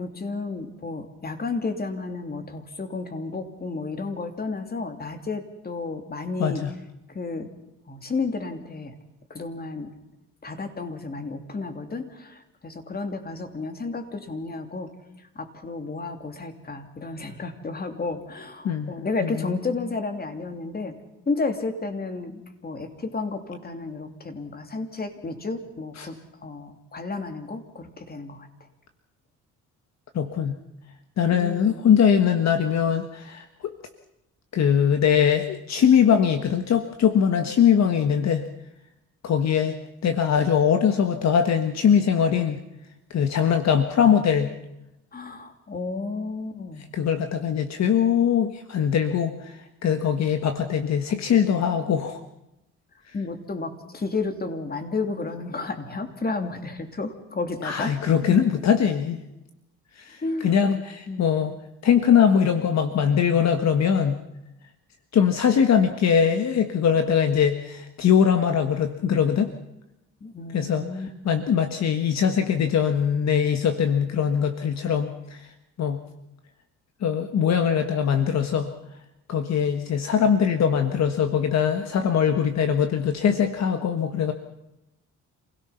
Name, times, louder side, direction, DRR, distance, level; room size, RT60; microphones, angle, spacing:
voice 1, 0.0-6.6 7.1-7.5 7.9-8.9 9.3-9.9 10.4-14.9 15.3-20.9 21.3-28.5 31.3-31.8 45.1-46.9 53.1-57.9 60.2-60.5 61.1-61.3 70.2-71.1, left 3 dB, 30° left, 6 dB, 2.9 m, -32 dB
voice 2, 6.4-6.7 18.6-19.6 26.0-26.1 30.1-30.6 31.2-33.7 34.5-38.4 39.2-39.8 40.0-42.6 43.1-44.5 46.9-52.2 57.6-59.2 60.0-61.5 61.8-64.2 65.1-69.5 70.5-70.8 71.2-75.5 75.8-76.0 77.0-78.7 79.3-84.3, left 8 dB, 60° left, 7 dB, 1.5 m, -22 dB
27.5 x 17.0 x 5.8 m, 0.90 s
cardioid pair, 90°, 30 cm